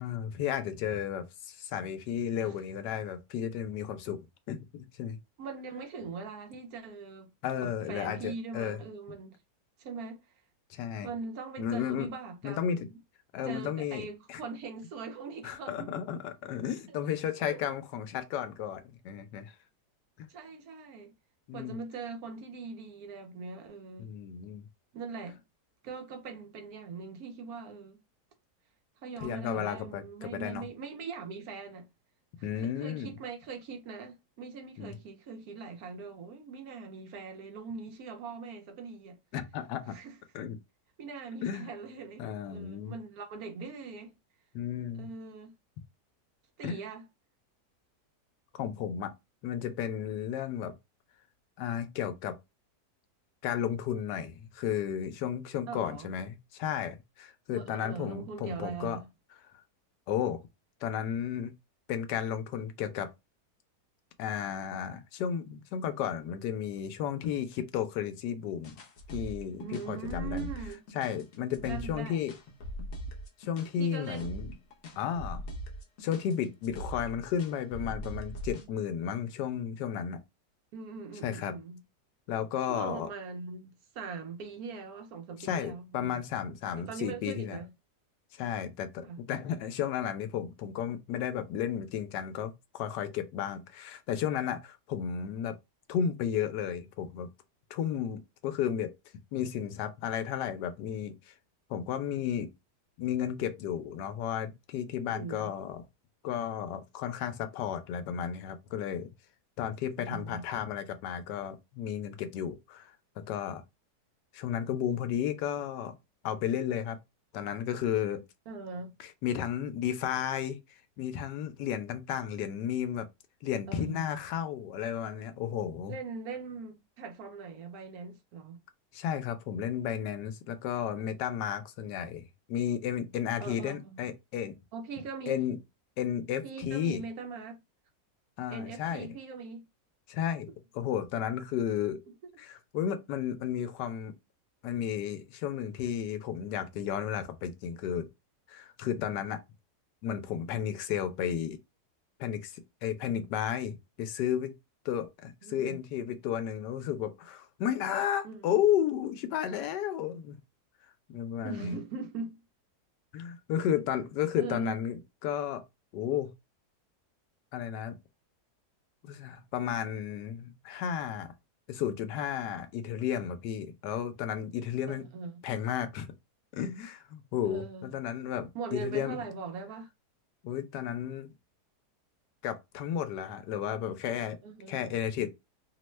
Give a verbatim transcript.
เออพี่อาจจะเจอแบบสามีพี่เร็วกว่านี้ก็ได้แบบพี่จะได้มีความสุขใช่ไหมมันยังไม่ถึงเวลาที่เจอเออกับแฟนพี่หรืออาจจะเออด้วยมั้งเออมันใช่ไหมใช่มันต้องไปเจอมันมันวิบากกรรมมันต้องมีเออเจอมันต้องมี กับไอ้คนเฮงซวยพวกนี้ก่อน ต้องไปชดใช้กรรมของชาติก่อนก่อนนะใช่ใช่กอืมว่าจะมาเจอคนที่ดีๆอะไรแบบเนี้ยเอออืมอืมนั่นแหละก็ก็เป็นเป็นอย่างหนึ่งที่คิดว่าเออถ้าย้อนเวถ้าย้อนกลับเวลากลับไปลาได้มันกลับไปได้เนาะไม่ไม่ไม่ไม่ไม่อยากมีแฟนอ่ะอืเคยเคยคิดไหมมเคยคิดนะไม่ใช่ไม่อืม เคยคิดเคยคิดหลายครั้งด้วยโอ้ยไม่น่ามีแฟนเลยลุงนี้เชื่อพ่อแม่สักก็ดีอ่ะ ไม่น่ามีแฟนเลยอะไรอ่เงี้ยเออามันเรามันเด็กดื้อไงอืมเออตีอ่ะของผมอ่ะมันจะเป็นเรื่องแบบอ่าเกี่ยวกับการลงทุนหน่อยคือช่วงช่วงอ๋อก่อนใช่ไหมใช่คือเออเออเออตอนนั้นผมลงทุนผมผมก็เกี่ยวอะไรอ่ะโอ้ตอนนั้นเป็นการลงทุนเกี่ยวกับอ่าช่วงช่วงก่อนๆมันจะมีช่วงที่คริปโตเคอเรนซีบูมพี่อืพี่พอจะจำได้มใช่มันจะเป็นช่วงจำได้ที่ช่วงที่เหมือน พี่ก็เล่นอ่าช่วงที่บิตบิตคอยมันขึ้นไปประมาณประมาณเจ็ดหมื่นมั้งช่วงช่วงนั้นอ่ะอืมอืมอืมใช่ครับอืมอืมแล้วก็ก็ตอนประมาณสามปีที่แล้วอะสองสามปีใช่ที่แล้วประมาณสามสามแต่ตอนนี้สี่มันขึ้นอีกนะปีที่แล้วใช่แต่แต่แต่ อ่ะ ช่วงหลังๆนี้ผมผมก็ไม่ได้แบบเล่นจริงจังก็คอยคอยเก็บบ้างแต่ช่วงนั้นอ่ะผมแบบทุ่มไปเยอะเลยผมแบบทุ่มก็คือแบบมีสินทรัพย์อะไรเท่าไหร่แบบมีผมก็มีมีเงินเก็บอยู่เนาะเพราะว่าที่ที่บ้าอืนก็มก็ค่อนข้างซัพพอร์ตอะไรประมาณนี้ครับก็เลยตอนที่ไปอืทำพาร์ทไทม์อะไรมกลับมาก็มีเงินเก็บอยู่ แล้วก็ช่วงนั้นก็บูมพอดีก็เอาไปเล่นเลยครับตอนนั้นก็คือเออมีทั้ง ดีฟาย มีทั้งเหรียญต่างๆเหรียญมีมแบบเหรียญเอที่น่าอเข้าอะไรประมาณเนี้ยโอ้โหเล่นเล่นแพลตฟอร์มไหนอะ ไบแนนซ์ เหรอใช่ครับผมเล่น ไบแนนซ์ แล้วก็ เมตามาสก์ ส่วนใหญ่มี เอ็น อาร์ ที ด้วยเออเออเออเอ้ย N โอ้พี่ก็มี N พี่ เอ็น เอฟ ที อฟทีก็มี MetaMask อ่าใช่ เอ็น เอฟ ที พี่ก็มีใช่โอ้โหตอนนั้นคืออุ้ยมันมันมันมีความมันมีช่วงหนึ่งที่ผมอยากจะย้อนเวลากลับไปจริงคือคือตอนนั้นอะเหมือนผมแพนิคเซลไปแพนิคไอแพนิคบายไปซื้อไปตัวอืซื้อเอ็นทีมไปตัวหนึ่งแล้วรู้สึกแบบไม่นะโอ้อืม ชิบหายแล้วประมาณนี้ ก็คือตอนก็คือตอนนั้นเออก็โอ้อะไรนะ ประมาณห้าศูนย์จุดห้าอีเธอเรียมอะพี่แล้วตอนนั้นอีเธอเรียมมันเออเออแพงมากโอ้โหเออแล้วตอนนั้นแบบหมดอีเธอเรียมเงินไปเท่าไหร่บอกได้ปะโอ้ยตอนนั้นกับทั้งหมดเหรอฮะหรือว่าแบบแค่เออเออแค่เอเนที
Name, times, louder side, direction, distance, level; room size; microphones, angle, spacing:
voice 1, 0.0-4.2 4.5-5.2 7.4-8.8 10.7-11.1 11.6-12.1 12.4-12.9 13.3-14.4 15.4-19.5 20.2-20.3 21.5-21.8 24.0-24.7 29.2-30.7 32.4-33.1 34.8-35.0 39.3-39.9 40.3-40.6 41.4-41.7 42.2-43.0 44.5-45.1 46.6-46.8 48.6-49.1 49.4-50.8 51.6-52.4 53.4-59.0 60.1-60.4 60.8-61.5 61.9-63.1 64.2-68.7 69.1-70.5 70.9-72.3 73.4-74.5 75.0-75.4 76.0-80.2 81.2-81.5 82.3-83.1 85.4-87.6 88.4-95.6 95.9-97.3 97.7-98.9 99.3-101.3 101.7-102.5 103.0-105.8 106.2-109.1 109.6-112.9 113.2-113.6 114.3-116.0 116.2-117.0 117.3-118.2 119.2-120.6 121.0-123.1 123.4-125.9 128.9-134.6 135.3-135.6 136.0-137.0 138.4-139.1 140.1-142.0 142.4-144.1 144.6-148.1 148.5-149.4 150.0-151.6 152.2-154.5 154.8-160.4 161.1-161.8 163.1-165.6 165.9-166.3 167.5-167.9 169.0-171.3 171.7-175.1 175.4-176.1 176.5-179.2 180.4-181.3 182.4-184.4 184.7-185.3, left 9 dB, 90° left, 1.2 m, -33 dB
voice 2, 5.4-7.3 7.6-9.4 9.8-10.2 11.0-13.0 13.4-15.9 16.9-17.0 17.5-17.6 20.3-21.1 21.5-24.1 24.9-25.4 25.8-28.0 29.0-31.9 32.6-39.2 39.9-40.2 41.0-44.1 44.9-45.5 46.6-47.1 55.7-56.1 57.5-59.1 69.6-70.8 71.6-72.2 73.8-74.4 80.7-81.8 82.7-86.2 86.8-87.7 89.0-89.2 105.1-105.5 110.0-110.4 118.5-118.9 123.7-124.1 125.9-128.6 133.4-134.1 134.7-135.4 136.4-137.6 138.5-139.6 155.4-155.8 158.2-158.6 161.4-162.4 164.4-164.8 174.9-175.5 177.4-177.9 178.5-179.9 184.4-184.8, right 4 dB, 70° right, 1.1 m, -41 dB
sound 1, 68.6-78.7, equal, 60° left, 1.0 m, -41 dB
3.1 x 2.1 x 3.0 m
omnidirectional pair, 1.8 m